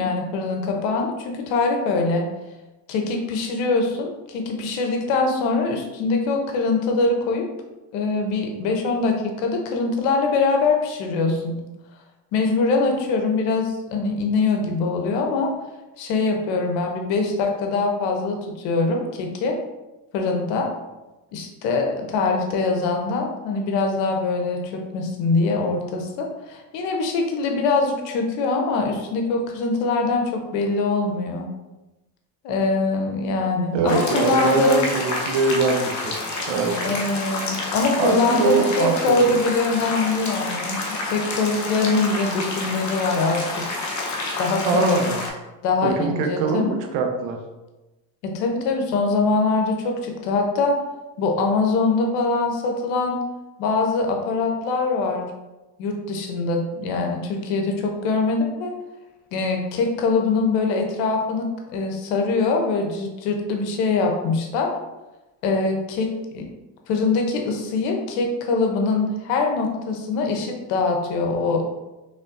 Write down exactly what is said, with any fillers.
Yani fırının kapağını. Çünkü tarif öyle. Kekik pişiriyorsun. Keki pişirdikten sonra üstündeki o kırıntıları koyup e, bir beş on dakikada kırıntılarla beraber pişiriyorsun. Mecburen açıyorum. Biraz hani iniyor gibi oluyor ama şey yapıyorum, ben bir beş dakika daha fazla tutuyorum keki fırında. İşte tarifte yazandan hani biraz daha böyle çökmesin diye ortası. Yine bir şekilde birazcık çöküyor ama üstündeki o kırıntılardan çok belli olmuyor. Ee, yani ama Evet, kullandığım benimkileri ben Evet. e, ama kullandığım kek kalıbılarından biri yani. Kek kalıplarının bile dökümleri var artık. Daha kalın, Aa, daha yakın kek ince. kalıbı mı Tabii. çıkarttılar? E tabii tabii, son zamanlarda çok çıktı. Hatta bu Amazon'da falan satılan bazı aparatlar var yurt dışında. Yani Türkiye'de çok görmedim de e, kek kalıbının böyle etrafını e, sarıyor. Böyle cırt cırtlı bir şey yapmışlar. E, kek fırındaki ısıyı kek kalıbının her noktasına eşit dağıtıyor o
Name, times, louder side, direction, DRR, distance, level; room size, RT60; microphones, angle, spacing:
voice 1, 0.0-2.3 2.9-7.5 7.9-11.6 12.3-15.5 16.0-19.6 20.1-20.7 21.3-31.5 32.4-34.9 36.8-40.8 41.0-43.7 44.4-45.1 45.6-46.7 48.2-50.8 51.2-53.2 53.6-55.3 55.8-58.7 59.3-64.7 65.4-66.5 66.9-71.6, left 3 dB, 70° left, 3 dB, 1.0 m, -23 dB
voice 2, 33.7-36.2 36.4-37.0 38.0-39.4 44.6-45.2 45.8-47.4, right 4 dB, 65° right, 4 dB, 0.9 m, -23 dB
sound 1, 33.9-45.3, left 2 dB, 40° left, 1.0 m, -29 dB
4.2 x 3.5 x 2.6 m, 1.1 s
supercardioid pair, 80°, 47 cm